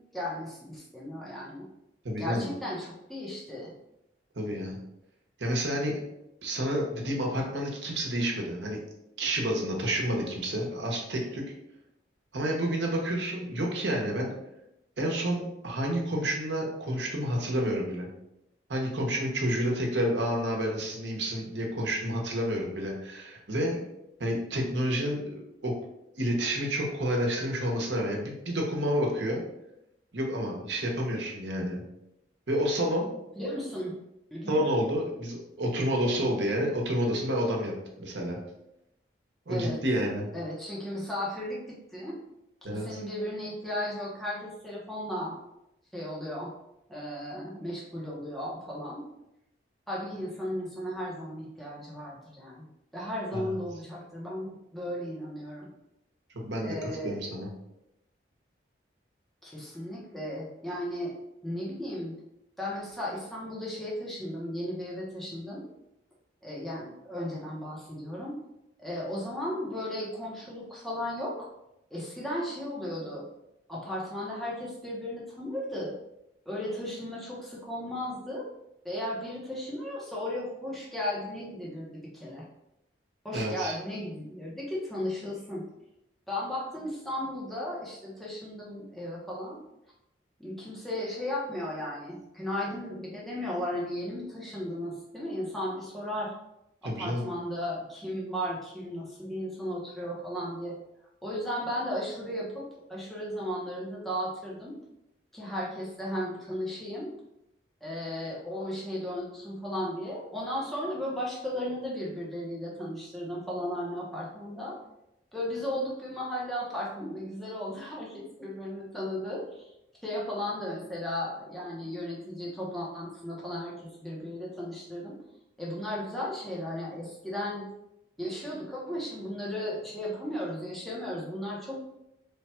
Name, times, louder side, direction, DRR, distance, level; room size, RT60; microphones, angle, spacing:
voice 1, 0.1-1.7 2.2-3.7 33.4-34.0 34.3-34.6 39.5-39.8 40.3-42.2 42.6-45.3 45.9-46.5 46.9-49.0 49.9-55.7 56.6-57.2 59.4-61.1 61.4-62.1 62.6-65.6 66.4-68.4 68.8-71.5 71.9-73.2 73.7-75.9 76.5-78.4 78.8-82.4 83.2-85.6 86.3-89.6 90.4-96.3 96.8-100.7 101.2-104.8 105.3-107.1 107.8-114.8 115.3-119.7 120.0-125.2 125.6-127.7 128.2-131.8, left 1 dB, ahead, -6 dB, 0.7 m, -35 dB
voice 2, 2.0-2.5 4.4-4.8 5.4-6.0 6.4-8.8 9.2-11.4 12.3-14.4 15.0-18.1 18.7-23.8 24.2-25.7 26.2-29.4 30.1-31.8 32.5-33.1 34.5-37.7 38.0-38.4 39.5-40.3 42.6-43.0 53.3-53.5 56.3-56.7 57.0-57.5 83.3-83.8 96.8-97.2, equal, 75° right, 0 dB, 0.9 m, -29 dB
3.3 x 2.3 x 4.2 m, 0.86 s
head